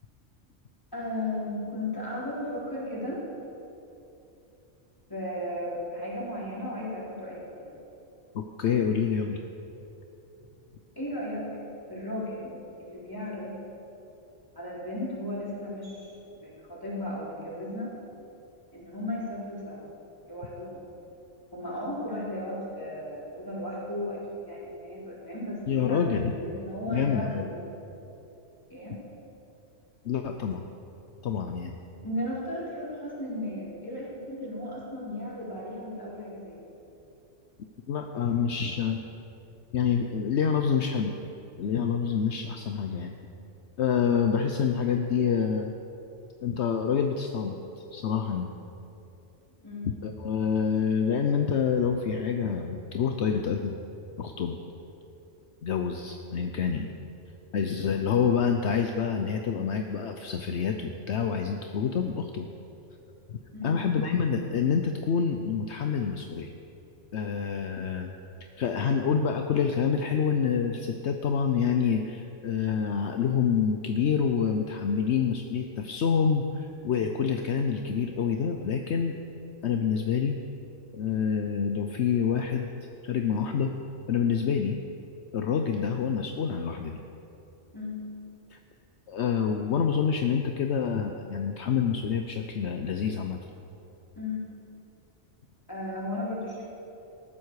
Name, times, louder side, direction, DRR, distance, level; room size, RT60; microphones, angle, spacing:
voice 1, 0.9-3.2 5.1-7.8 11.0-11.5 11.9-12.5 12.8-13.6 14.6-16.1 16.4-17.9 18.7-19.9 20.3-20.8 21.5-26.1 26.4-27.6 28.7-29.0 32.0-36.6 49.6-49.9 63.5-63.8 87.7-88.1 94.2-94.5 95.7-96.7, left 1 dB, 15° left, -7 dB, 4.2 m, -35 dB
voice 2, 8.3-9.4 25.7-26.3 26.9-27.5 30.0-30.6 31.2-31.7 37.9-39.0 39.7-41.1 41.6-43.1 43.8-45.7 46.4-48.5 49.8-53.7 54.2-54.6 55.6-56.9 57.5-62.5 63.6-66.5 67.1-68.1 68.6-79.2 79.6-80.4 80.9-82.7 83.0-83.7 84.1-84.8 85.3-87.0 88.5-88.6 89.1-93.4, left 6 dB, 65° left, 5 dB, 1.0 m, -27 dB
18.5 x 14.0 x 4.8 m, 2.9 s
omnidirectional pair, 1.3 m